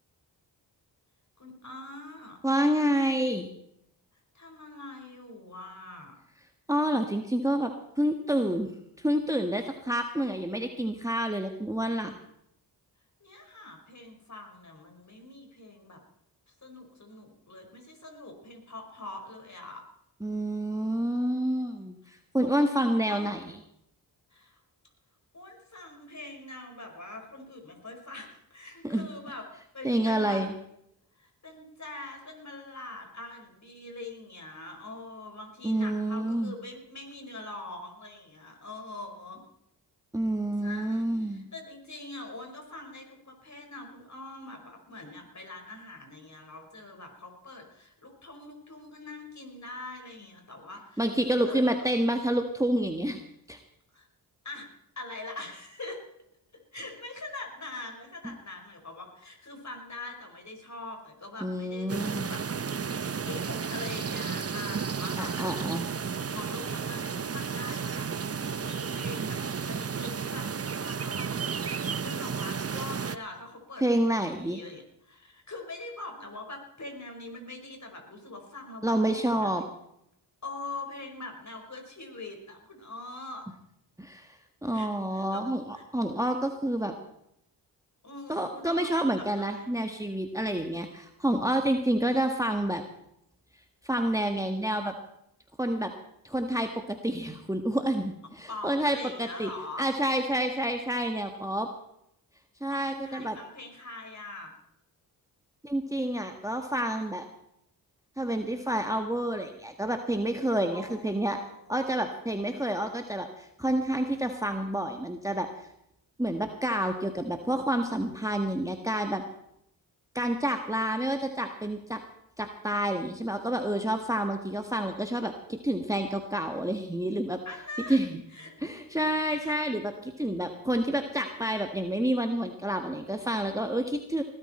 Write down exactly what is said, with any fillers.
คุณอ้อว่าไงทำอะไรอยู่อ่ะอ้อเหรอจริงๆก็แบบเพิ่งตื่นเพิ่งตื่นได้สักพักหนึ่งอะยังไม่ได้กินข้าวเลยแล้วคุณอ้วนล่ะเนี่ยหาเพลงฟังเนี่ยมันไม่มีเพลงแบบสนุกสนุกเลยไม่ใช่สนุกเพลงเพราะๆเลยอ่ะอืมคุณอ้วนฟังแนวไหนอ้วนฟังเพลงแนวแบบว่าคนอื่นไม่ค่อยฟังคือแบบเป็นเพลงอะไรเป็นแบบเป็นแจ๊สเป็นบัลลาด อาร์ แอนด์ บี อะไรอย่างเงี้ยโอ้บางทีอืหนักเข้าก็คือไม่มไม่มีเนื้อร้องอะไรอย่างเงี้ยโอ้ อืใช่มแต่จริงๆอ่ะโอ้วนก็ฟังได้ทุกประเภทนะคุณอ้อมแบบแบบเหมือนเนี่ยไปร้านอาหารอะไรเงี้ยเราเจอแบบเขาเปิดลูกทุ่งลูกทุ่งก็นั่งกินได้อะไรเงี้ยแต่ว่าบางทีก็ลุกคือขึ้นมาเต้นบ้างถ้าลูกทุ่งอย่างเงี้ยอะอะไรล่ะไม่ขนาดนั้นไม่ขนาดนั้นหมายความว่าคือฟังได้แต่ไม่ได้ชอบแต่ก็แบอืบไม่ได้แบบมอะไรอย่างเงี้ยค่ะแต่ว่าอ่าอ่าอ่าพอโตมาก็ฟังได้ค่ะเพลงแบบเพลงที่แบบฟังแล้วแบบมันออกมาทุกรอบเลยอะถ้าเขาเปิดเพลงไหนดีๆอะไรอย่างเงี้ย คือไม่ได้บอกนะว่าแบบเพลงแนวนี้มันไม่ดีแต่แบบรู้สึกว่าฟังแล้วเราไม่ชเพลินอบอะโอ้เพลงแบบแนวเพื่อชีวิตอะคุณอ้ออ๋อแล้วของของอ้อก็คือแบบอืก็มคุณอ้อก็ไม่ชอบเหมือนกันนะฟังแบบไหนแนวชีวิตอะไรอย่างเงี้ยของอ้อจริงๆก็จะฟังแบบฟังแนวไงแนวแบบคนแบบคนไทยปกติอะคุณอ้วนป๊อคนไทยปอะไรอปกติย่างเงี้ยเหรออ่าใช่ใช่ใช่ใช่แนวป๊อปใช่ฟังเพลงใครก็จะแบบฟังเพลงใครอะจริงๆอ่ะก็ฟังแบบถ้าเป็นที่ไฟ hour อะไรอย่างเงี้ยก็แบบเพลงไม่เคยอย่างอ๋อเงี้ยคือเพลงเนี้ยอ้อจะแบบเพลงไม่เคยอ้อก็จะแบบค่อนข้างที่จะฟังบ่อยมันจะแบบเหมือนแบบกล่าวเกี่ยวกับแบบพวกความสัมพันธ์อย่างเงี้ยการแบบการจากลาไม่ว่าจะจากเป็นจากจากตายอะไรอย่างเงี้ยใช่ไหมอ้อก็แบบเออชอบฟังบางทีก็ฟังแล้วก็ชอบแบบคิดถึงแฟนเก่าๆอะไรอย่างงี้หรือแบบคิดถึง ใช่ใช่หรือแบบคิดถึงแบบคนที่แบบจากไปแบบอย่างไม่มีวันหวนกลับอะไรอย่างเงี้ยก็ฟังแล้วก็เออคิดถึง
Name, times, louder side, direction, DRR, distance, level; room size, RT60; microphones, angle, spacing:
voice 1, 1.4-2.4 4.3-6.1 13.2-16.0 16.5-19.8 22.6-23.3 24.3-24.6 25.3-29.4 29.7-30.4 31.1-39.4 40.6-51.0 51.4-51.6 53.9-54.1 54.4-54.7 54.9-56.0 56.7-62.4 63.2-65.3 66.3-71.5 72.0-79.5 80.4-83.4 84.7-85.4 85.7-85.8 86.1-86.3 88.0-89.7 98.5-99.9 102.7-104.5 110.7-111.3 111.5-111.9 127.4-128.0 128.3-128.8 129.4-129.6 130.0-130.1, left 2 dB, 35° left, 3 dB, 5.1 m, -43 dB
voice 2, 2.4-3.5 6.7-8.7 9.0-12.2 20.2-23.6 28.8-29.1 29.8-30.5 35.6-36.5 40.1-41.5 51.0-53.2 53.5-53.6 58.2-58.3 61.4-62.3 65.2-65.9 73.8-74.6 78.8-79.6 84.0-85.6 85.9-86.9 88.3-92.8 93.8-94.9 95.6-95.9 96.2-99.5 99.8-101.7 102.6-103.4 105.6-107.2 108.2-111.4 111.7-115.7 116.2-119.2 120.1-122.0 122.4-127.4 127.9-128.2 128.6-134.2, right 1 dB, 5° right, 5 dB, 1.6 m, -28 dB
sound 1, 61.9-73.2, right 6 dB, 30° right, 0.8 m, -33 dB
19.5 x 13.0 x 4.4 m, 0.77 s
supercardioid pair, 45°, 46 cm